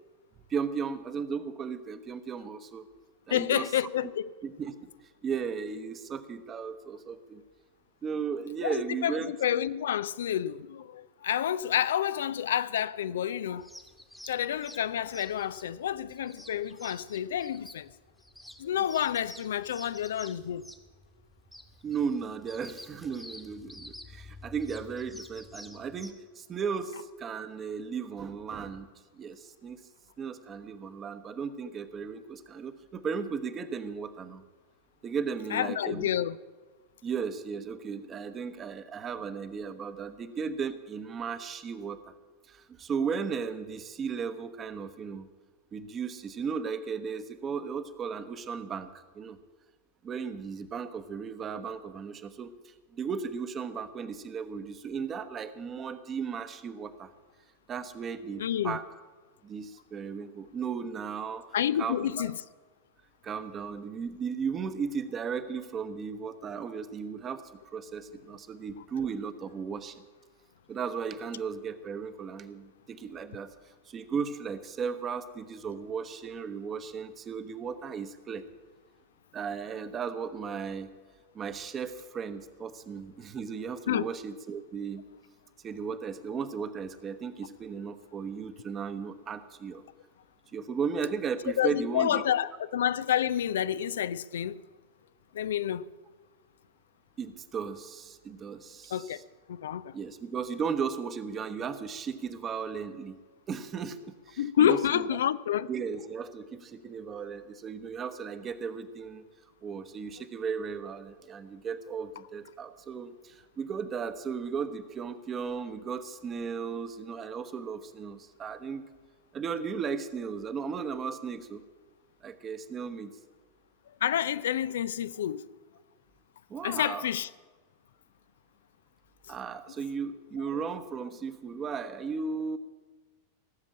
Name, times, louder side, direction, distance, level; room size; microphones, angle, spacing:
voice 1, 0.5-2.9 3.3-3.7 4.4-4.9 5.2-7.4 8.0-9.3 21.8-28.9 29.1-29.8 30.2-34.4 35.0-36.1 37.0-42.0 42.5-45.3 45.7-48.9 49.1-49.4 50.0-57.1 57.7-58.8 59.4-61.5 61.8-62.3 63.2-70.0 70.7-73.5 73.9-78.4 79.3-80.9 81.3-85.1 85.6-89.8 90.5-92.2 97.2-99.2 99.9-103.2 103.5-105.2 105.7-109.2 109.6-118.8 119.3-121.6 122.2-123.2 126.5-127.1 129.3-132.6, right 6 dB, 25° right, 1.0 m, -35 dB
voice 2, 3.3-4.3 8.6-13.7 14.3-17.9 18.6-20.7 35.5-36.4 58.4-58.8 61.5-62.4 83.9-84.1 91.6-94.6 95.3-95.8 98.9-99.2 99.5-99.9 104.4-105.7 124.0-125.5 126.6-127.3, left 10 dB, 60° left, 0.5 m, -29 dB
sound 1, 13.6-26.1, left 1 dB, ahead, 1.2 m, -50 dB
18.0 x 7.4 x 8.8 m
figure-of-eight pair, 90°, 0 cm